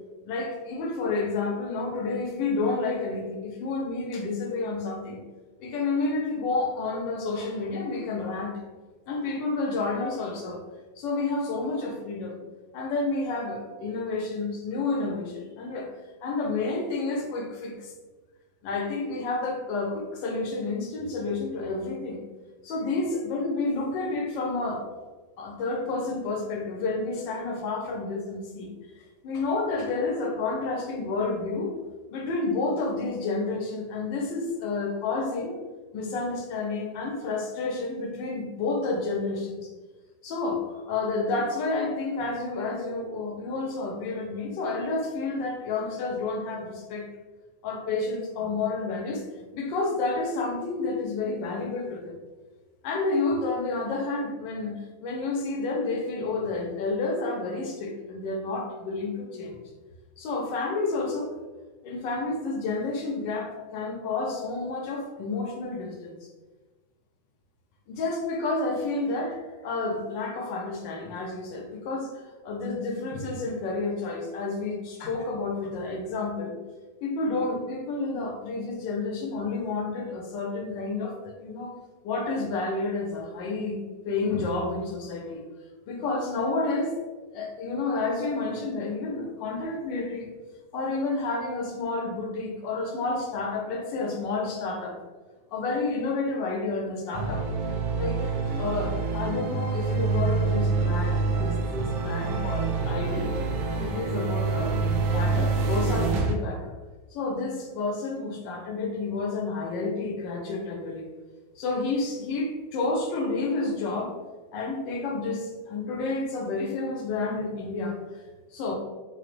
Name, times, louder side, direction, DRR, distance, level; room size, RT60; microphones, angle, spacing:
voice 1, 0.2-5.2 5.6-8.6 9.1-10.6 11.0-12.4 12.7-15.9 16.2-17.9 18.6-22.2 22.6-24.9 25.4-28.7 29.2-31.7 32.1-35.6 35.9-39.7 40.2-47.1 47.6-49.3 49.5-52.2 52.8-59.6 60.2-61.4 61.8-66.1 67.9-76.6 77.0-81.7 82.0-85.5 85.9-86.9 87.3-90.3 90.7-95.0 95.5-97.5 98.0-98.3 98.6-103.3 103.8-104.8 105.1-106.7 107.1-111.1 111.6-114.1 114.5-118.2 118.5-118.8, left 3 dB, 75° left, 2 dB, 1.3 m, -30 dB
sound 1, 97.1-106.3, right 4 dB, 90° right, 1.4 m, -26 dB
4.5 x 3.1 x 2.5 m, 1.3 s
omnidirectional pair, 2.1 m